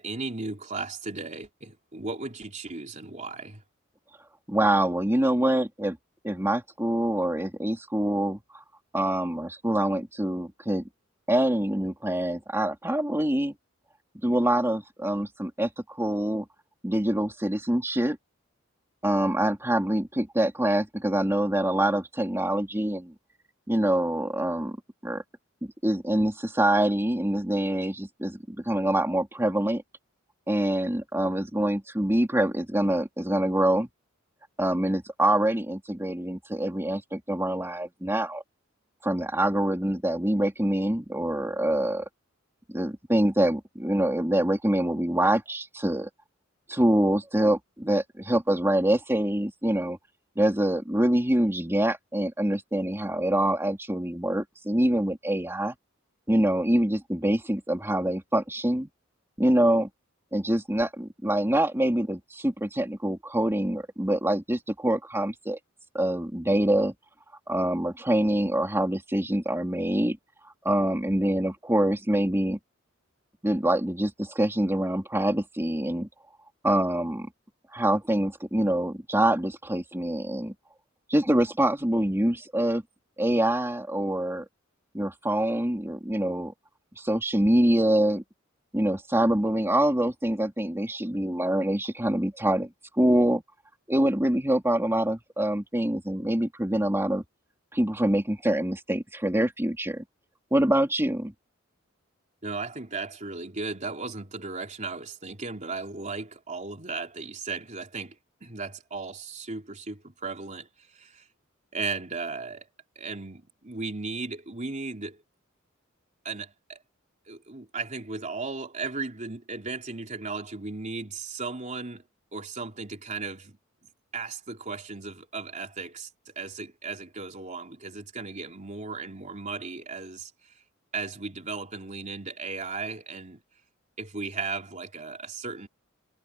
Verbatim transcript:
Any new class today, what would you choose and why? Wow, well, you know what? If if my school or if a school, um, or school I went to could add any new class, I'd probably do a lot of um some ethical digital citizenship. Um, I'd probably pick that class because I know that a lot of technology and you know um er, is in this society in this day and age is, is becoming a lot more prevalent and um it's going to be pre it's gonna it's gonna grow um, and it's already integrated into every aspect of our lives now, from the algorithms that we recommend or uh, the things that you know that recommend what we watch to tools to help that help us write essays. You know, there's a really huge gap in understanding how it all actually works, and even with A I, you know, even just the basics of how they function, you know, and just not like not maybe the super technical coding, or- but like just the core concepts of data, um, or training or how decisions are made. Um, and then of course maybe the, like the just discussions around privacy and um, how things, c- you know, job displacement and just the responsible use of A I or your phone, your, you know, social media, you know, cyberbullying, all of those things I think they should be learned. They should kind of be taught in school. It would really help out a lot of um, things and maybe prevent a lot of people from making certain mistakes for their future. What about you? No, I think that's really good. That wasn't the direction I was thinking, but I like all of that that you said because I think that's all super, super prevalent. And uh, and we need we need an I think with all every the advancing new technology, we need someone or something to kind of ask the questions of of ethics as it as it goes along because it's going to get more and more muddy as as we develop and lean into A I. And if we have like a, a certain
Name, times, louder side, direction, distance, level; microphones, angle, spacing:
voice 1, 0.0-3.6 102.4-108.2 108.4-111.2 111.7-112.7 112.9-115.2 116.2-116.8 117.3-122.0 122.3-123.6 124.1-130.6 130.9-133.4 134.0-135.7, right 4 dB, 35° right, 3.4 m, -36 dB
voice 2, 4.5-6.0 6.2-8.6 8.9-10.8 11.3-13.5 14.2-16.4 16.8-18.2 19.0-23.1 23.7-24.8 25.0-25.2 25.6-29.8 30.5-33.9 34.6-38.4 39.0-42.0 42.7-46.1 46.7-50.0 50.4-55.7 56.3-58.9 59.4-59.9 60.3-65.6 65.9-66.9 67.5-70.2 70.6-72.6 73.4-76.1 76.6-77.3 77.7-80.5 81.1-82.8 83.2-84.4 84.9-86.5 87.0-88.2 88.7-92.7 93.0-93.4 93.9-97.2 97.7-100.0 100.5-101.3, right 1 dB, 10° right, 3.2 m, -25 dB
head